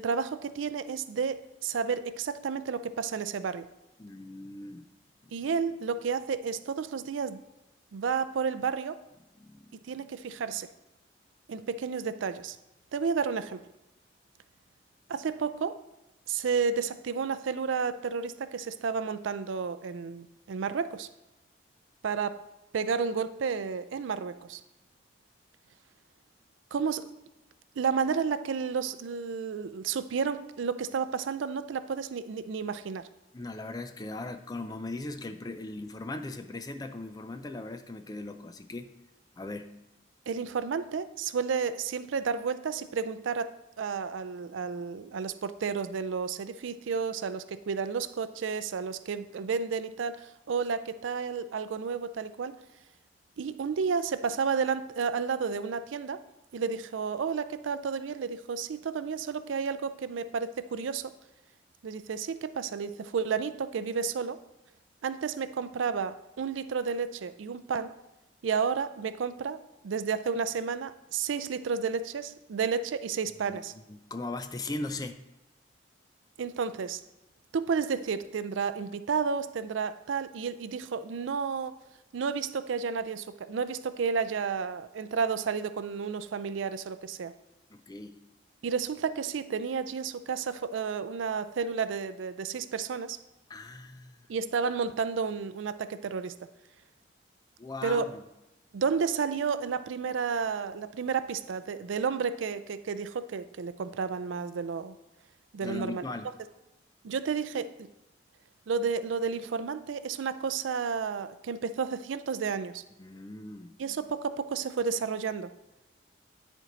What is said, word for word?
El trabajo que tiene es de saber exactamente lo que pasa en ese barrio. Mm. Y él lo que hace es todos los días va por el barrio y tiene que fijarse en pequeños detalles. Te voy a dar un ejemplo. Hace poco se desactivó una célula terrorista que se estaba montando en, en Marruecos para pegar un golpe en Marruecos. ¿Cómo, la manera en la que los l, supieron lo que estaba pasando no te la puedes ni, ni, ni imaginar. No, la verdad es que ahora como me dices que el, pre, el informante se presenta como informante, la verdad es que me quedé loco, así que, a ver. El informante suele siempre dar vueltas y preguntar a, a, a, a, a los porteros de los edificios, a los que cuidan los coches, a los que venden y tal, hola, ¿qué tal? Algo nuevo, tal y cual. Y un día se pasaba delante, al lado de una tienda y le dijo, hola, ¿qué tal? ¿Todo bien? Le dijo, sí, todo bien, solo que hay algo que me parece curioso. Le dice, sí, ¿qué pasa? Le dice, fulanito que vive solo, antes me compraba un litro de leche y un pan y ahora me compra desde hace una semana seis litros de, leches, de leche y seis panes. Como abasteciéndose. Entonces, tú puedes decir, tendrá invitados, tendrá tal, y él y dijo, no, no he visto que haya nadie en su casa, no he visto que él haya entrado o salido con unos familiares o lo que sea. Okay. Y resulta que sí, tenía allí en su casa uh, una célula de, de, de seis personas y estaban montando un, un ataque terrorista. Wow. Pero ¿dónde salió la primera, la primera pista de, del hombre que, que, que dijo que, que le compraban más de lo, de lo normal? normal? Entonces, yo te dije, lo, de, lo del informante es una cosa que empezó hace cientos de años mm. y eso poco a poco se fue desarrollando.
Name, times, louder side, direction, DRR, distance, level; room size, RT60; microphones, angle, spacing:
voice 1, 0.0-3.7 5.3-7.4 7.9-9.0 9.9-10.7 11.5-12.6 12.9-13.7 15.1-15.8 16.3-21.1 22.0-22.4 22.7-24.6 26.7-27.1 27.8-33.1 40.3-52.6 53.4-56.2 56.5-61.1 61.8-64.4 65.0-67.9 68.4-73.7 76.4-77.0 77.5-81.7 82.1-87.3 88.6-93.2 94.3-96.5 97.8-98.0 98.7-104.9 105.5-106.3 107.0-107.7 108.7-112.8 113.8-115.5, right 5 dB, 90° right, 13 dB, 0.4 m, -31 dB
voice 2, 4.0-4.9 5.2-5.5 9.4-9.7 33.3-38.9 39.3-39.7 73.5-73.6 73.9-75.2 87.7-88.2 93.5-94.2 97.6-98.2 105.6-106.3 113.0-113.7, left 2 dB, 20° left, 8 dB, 0.4 m, -39 dB
9.9 x 4.5 x 3.9 m, 0.98 s
head